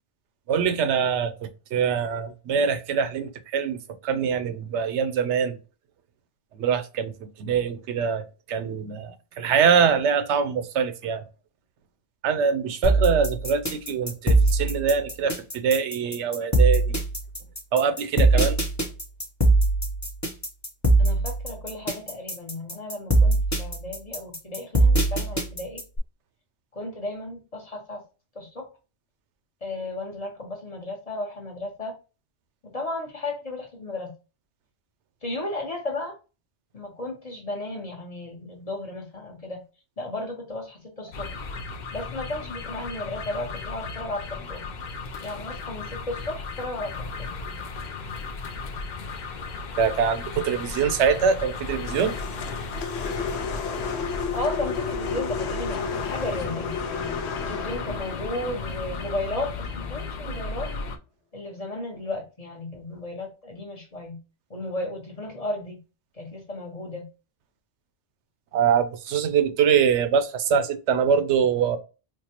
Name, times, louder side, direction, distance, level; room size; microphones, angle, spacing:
voice 1, 0.5-5.6 6.6-7.1 7.4-11.2 12.2-17.0 17.7-18.6 49.8-52.1 68.5-71.8, right 6 dB, 85° right, 0.9 m, -24 dB
sound 1, 12.8-26.0, right 2 dB, 20° left, 0.7 m, -21 dB
voice 2, 21.0-25.8 26.7-28.0 28.3-28.7 29.6-31.9 32.6-34.1 35.2-36.2 36.7-39.6 40.0-41.4 41.9-44.6 45.2-47.4 54.3-56.7 57.3-60.7 61.3-64.2 64.5-65.8 66.1-67.1, left 2 dB, 35° left, 0.9 m, -34 dB
sound 2, 41.1-61.0, left 4 dB, 55° left, 0.5 m, -35 dB
sound 3, 51.9-60.1, left 5 dB, 80° left, 0.9 m, -33 dB
4.5 x 2.1 x 2.8 m
omnidirectional pair, 1.1 m